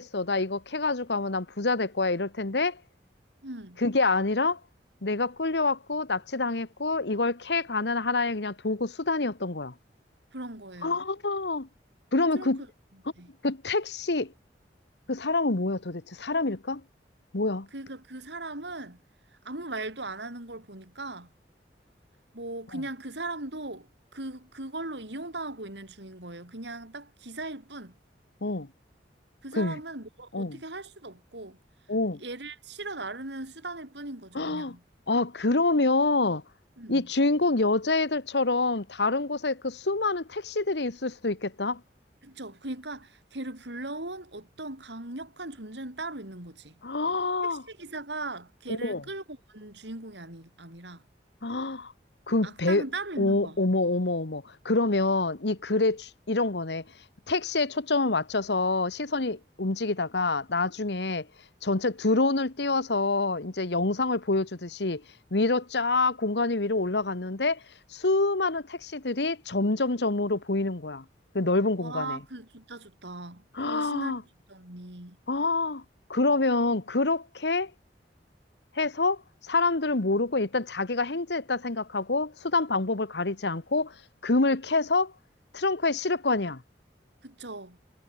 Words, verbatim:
했어. 나 이거 캐가지고 하면 난 부자 될 거야. 이럴 텐데 음. 그게 아니라 내가 끌려왔고 납치당했고 이걸 캐가는 하나의 그냥 도구 수단이었던 거야. 그런 거예요. 아, 그러면 그, 그, 어? 네. 그 택시 그 사람은 뭐야 도대체? 사람일까? 뭐야? 그러니까 그 사람은 아무 말도 안 하는 걸 보니까 뭐 어. 그냥 그 사람도 그 그걸로 이용당하고 있는 중인 거예요. 그냥 딱 기사일 뿐. 어. 그 그래. 사람은 뭐 어. 어떻게 할 수도 없고 어. 얘를 치러 나르는 수단일 뿐인 거죠, 그냥. 아, 그러면 이 음. 주인공 여자애들처럼 다른 곳에 그 수많은 택시들이 있을 수도 있겠다. 그쵸. 그러니까 걔를 불러온 어떤 강력한 존재는 따로 있는 거지. 아, 택시 기사가 걔를 어머, 끌고 온 주인공이 아니, 아니라 아, 그 배, 악당은 따로 있는 오, 거야. 어머, 어머, 어머. 그러면 이 글에 주- 이런 거네. 택시에 초점을 맞춰서 시선이 움직이다가 나중에 전체 드론을 띄워서 이제 영상을 보여주듯이 위로 쫙 공간이 위로 올라갔는데 수많은 택시들이 점점점으로 보이는 거야. 그 넓은 와, 공간에. 그 좋다, 좋다. 그 시나리오 좋다, 언니. 아, 그러면 그렇게 해서 사람들은 모르고 일단 자기가 행제했다 생각하고 수단 방법을 가리지 않고 금을 캐서 트렁크에 실을 거 아니야. 그쵸.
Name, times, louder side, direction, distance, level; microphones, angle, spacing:
voice 1, 0.0-2.8 3.8-4.6 5.0-9.7 10.8-11.7 12.1-12.6 13.4-14.3 15.1-16.8 17.3-17.7 28.4-28.7 29.5-29.8 30.3-30.6 31.9-32.2 34.3-34.7 35.1-36.4 36.9-41.8 46.8-47.6 48.7-49.0 51.4-51.9 52.3-52.8 53.2-56.8 57.3-61.3 61.6-65.0 65.3-67.6 67.9-71.0 71.3-72.2 73.6-74.2 75.3-75.8 76.1-77.7 78.7-79.2 79.5-83.9 84.2-85.1 85.5-86.6, left 3 dB, 70° left, 1.4 m, -26 dB
voice 2, 3.4-3.8 10.3-11.0 12.3-12.7 13.1-13.3 17.7-19.0 19.4-21.3 22.3-27.9 29.4-31.6 32.2-34.8 36.8-37.1 42.2-46.8 47.4-51.0 52.4-53.6 71.8-74.1 74.5-75.2 87.2-87.8, right 2 dB, 80° right, 5.9 m, -39 dB
head